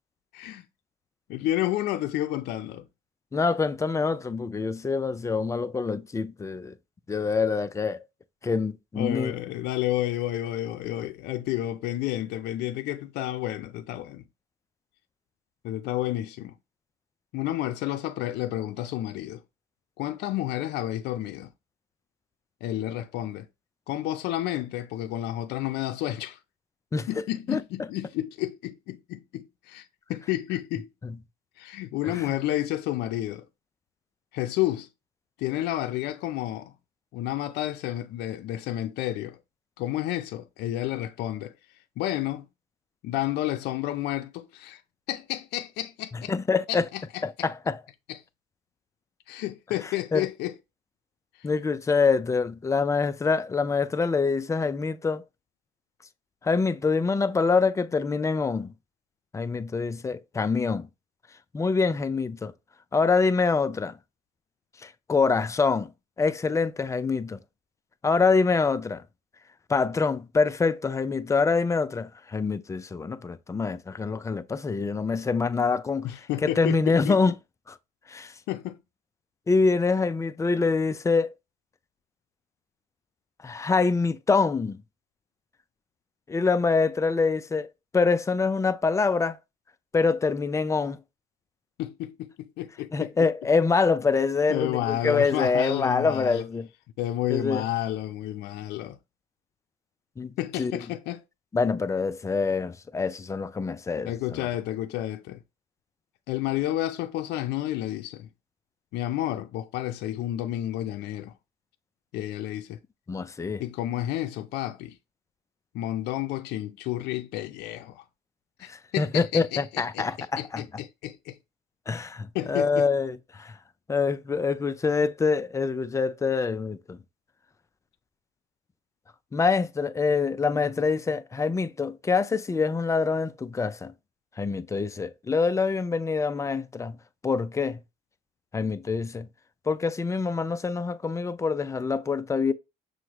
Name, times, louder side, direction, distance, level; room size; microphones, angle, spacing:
voice 1, 0.3-0.6 1.3-2.9 9.0-14.2 15.6-16.5 17.3-19.4 20.0-21.5 22.6-23.5 23.9-26.4 27.1-29.8 30.1-30.9 31.6-33.4 34.3-34.9 35.4-36.7 37.1-39.4 39.8-41.5 42.0-42.5 43.0-44.8 45.1-46.3 46.7-47.5 48.1-48.2 49.3-50.5 76.0-77.2 78.5-78.8 91.8-93.3 94.5-96.4 97.0-99.0 100.4-101.2 104.1-105.4 106.3-108.3 108.9-111.3 112.1-112.8 113.6-115.0 115.7-118.0 118.6-121.4 122.3-122.9, left 14 dB, 80° left, 0.5 m, -31 dB
voice 2, 3.3-6.7 7.1-8.0 8.4-9.3 26.9-27.2 27.5-27.6 31.0-31.1 32.2-32.3 46.3-46.9 47.2-47.8 50.1-50.3 51.4-55.2 56.4-58.7 59.3-60.9 61.5-62.5 62.9-63.9 64.8-65.9 66.2-67.4 68.0-69.0 69.7-76.1 76.4-77.3 77.7-77.8 78.1-78.3 79.5-81.3 83.4-84.8 86.3-87.7 87.9-89.4 89.9-91.0 92.9-96.7 97.3-97.6 100.2-100.7 101.5-104.5 113.1-113.6 118.7-120.6 121.9-123.5 123.9-127.0 129.3-133.9 134.4-137.0 137.2-137.8 138.5-139.3 139.7-142.5, left 4 dB, 20° left, 0.3 m, -25 dB
6.3 x 2.1 x 2.9 m
cardioid pair, 110°, 17 cm